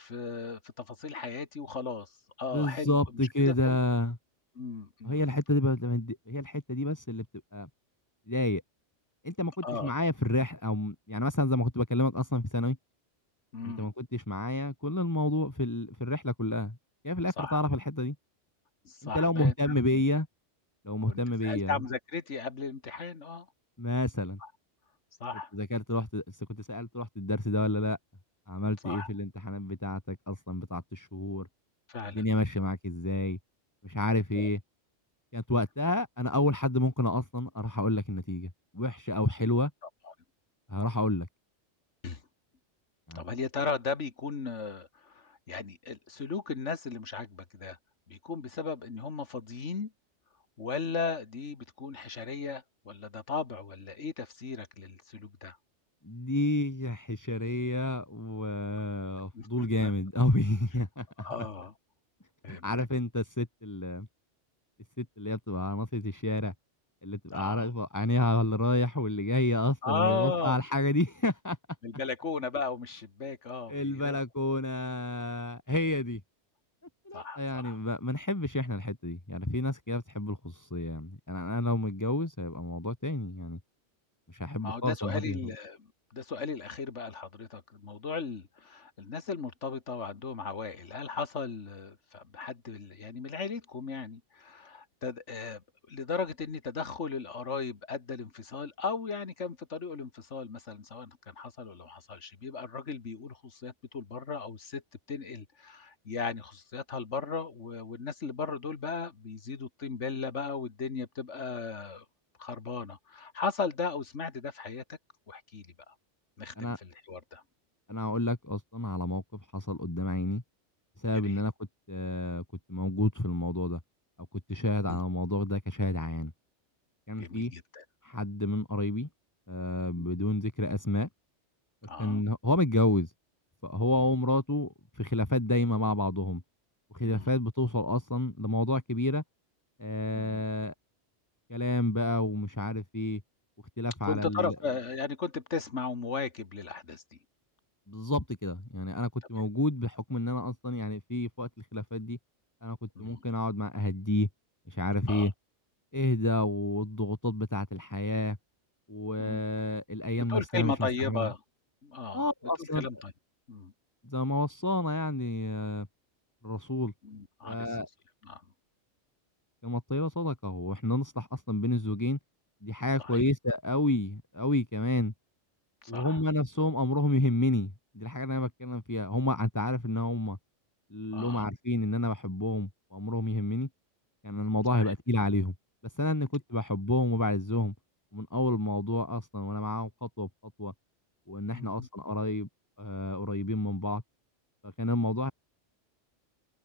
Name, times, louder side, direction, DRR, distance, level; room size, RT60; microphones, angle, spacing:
voice 1, 0.0-2.1 2.4-3.8 4.6-5.2 9.6-9.9 13.5-13.9 17.4-17.6 18.9-20.0 21.1-23.5 24.4-24.5 25.2-25.5 28.8-29.1 31.9-32.3 34.3-34.5 40.1-40.2 42.0-42.2 43.1-47.8 48.1-49.9 50.6-55.6 59.3-59.9 61.2-61.7 62.4-62.7 67.3-67.7 69.8-70.6 71.8-74.2 77.1-77.8 84.6-85.9 86.1-95.6 95.9-104.8 105.1-112.1 112.4-115.0 115.3-115.9 116.4-117.4 121.1-121.4 124.9-125.0 127.2-127.8 130.0-130.1 131.9-132.2 137.0-137.3 140.2-140.4 144.0-147.0 153.0-153.2 155.1-155.3 159.2-159.4 160.3-161.4 161.8-162.2 162.6-163.1 163.5-163.7 167.0-167.8 168.2-168.4 173.0-173.3 175.8-176.2 181.1-181.5 184.7-184.9 191.5-191.9, left 5 dB, 80° left, 2.2 m, -36 dB
voice 2, 2.5-4.2 5.0-7.3 7.5-7.7 8.3-8.6 9.2-12.8 13.6-16.8 17.0-18.2 19.0-20.3 20.8-21.7 23.8-24.4 25.5-28.0 28.5-31.5 32.1-33.4 33.8-34.6 35.3-39.7 40.7-41.3 43.1-43.2 56.0-61.3 62.5-64.1 65.0-66.5 67.0-71.6 73.7-76.2 77.1-83.6 84.3-85.4 116.6-116.8 117.9-119.2 119.5-120.4 121.0-121.5 121.9-122.4 122.7-123.8 124.5-126.3 127.1-127.5 128.0-129.1 129.5-131.1 132.0-133.1 133.6-136.4 136.9-139.2 139.8-140.7 141.5-143.2 143.8-144.5 147.9-152.2 152.6-154.3 154.7-155.3 155.9-158.4 158.9-160.7 161.1-161.3 162.1-162.9 164.0-165.9 166.4-166.9 167.4-167.9 169.6-172.2 172.6-175.1 175.9-180.4 180.9-183.7 184.2-185.5 185.8-187.7 188.1-190.3 190.6-190.7 191.3-192.5 192.8-194.0 194.6-195.3, left 1 dB, 15° left, 2.1 m, -30 dB
open air
omnidirectional pair, 1.2 m